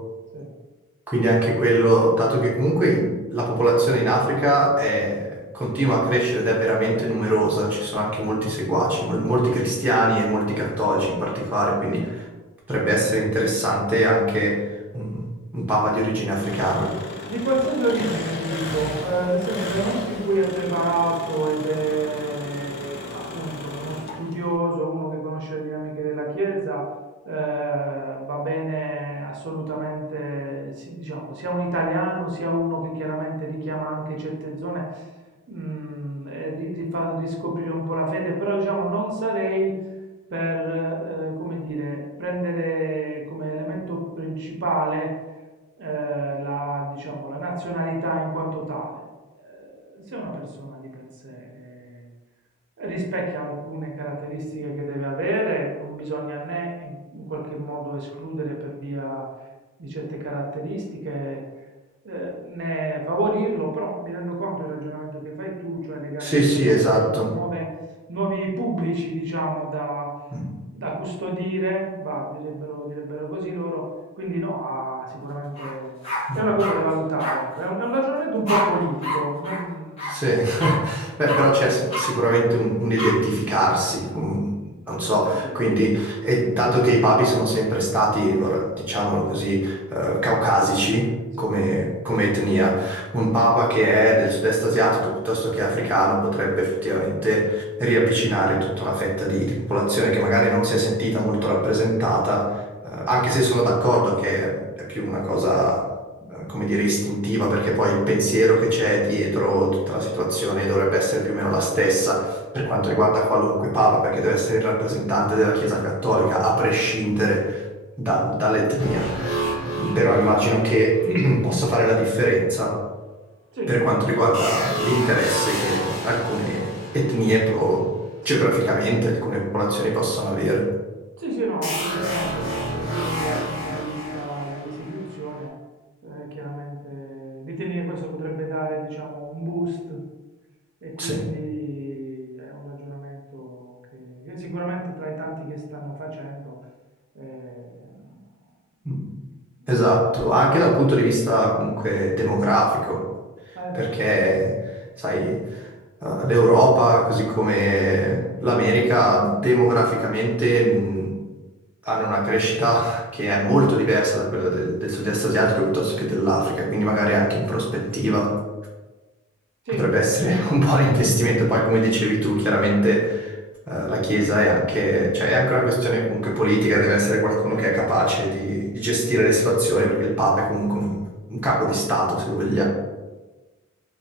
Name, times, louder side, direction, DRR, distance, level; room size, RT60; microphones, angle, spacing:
voice 1, 1.1-5.3 5.5-12.2 12.7-14.7 14.9-15.2 15.5-17.0 66.2-67.3 70.3-70.5 76.3-76.5 80.0-84.5 84.9-91.1 91.4-105.9 106.3-117.6 118.0-122.8 123.7-127.9 128.2-130.7 141.0-141.2 148.8-149.0 149.7-153.0 153.7-154.6 155.0-155.7 156.0-161.2 161.8-168.4 169.8-173.4 173.7-181.0 181.3-182.6, right 1 dB, 10° right, -5 dB, 0.6 m, -21 dB
Engine, 16.4-24.6, left 2 dB, 45° left, 0.3 m, -34 dB
voice 2, 17.3-26.9 27.3-35.0 35.5-39.8 40.3-45.1 45.8-49.0 49.4-52.0 52.8-59.3 59.8-61.4 62.0-67.7 68.1-70.1 70.6-73.9 74.2-76.0 76.3-80.2 85.0-85.6 91.4-91.5 119.6-119.7 123.5-123.7 128.3-128.4 131.2-135.5 136.0-140.0 140.8-146.6 147.1-148.1 149.6-149.7 153.5-154.0 169.7-169.9, right 2 dB, 55° right, -1 dB, 0.5 m, -28 dB
sound 1, 75.6-75.7 76.0-76.8 77.2-77.3 78.5-78.6 79.0-79.2 79.4-79.6 80.0-80.1 80.6-80.8 81.3-81.4 81.9-82.1 83.0-83.1, left 1 dB, 30° left, 0.9 m, -26 dB
sound 2, 118.8-121.7 124.3-127.9 131.6-135.4, right 1 dB, 65° left, 1.0 m, -29 dB
3.3 x 2.2 x 2.7 m, 1.2 s
head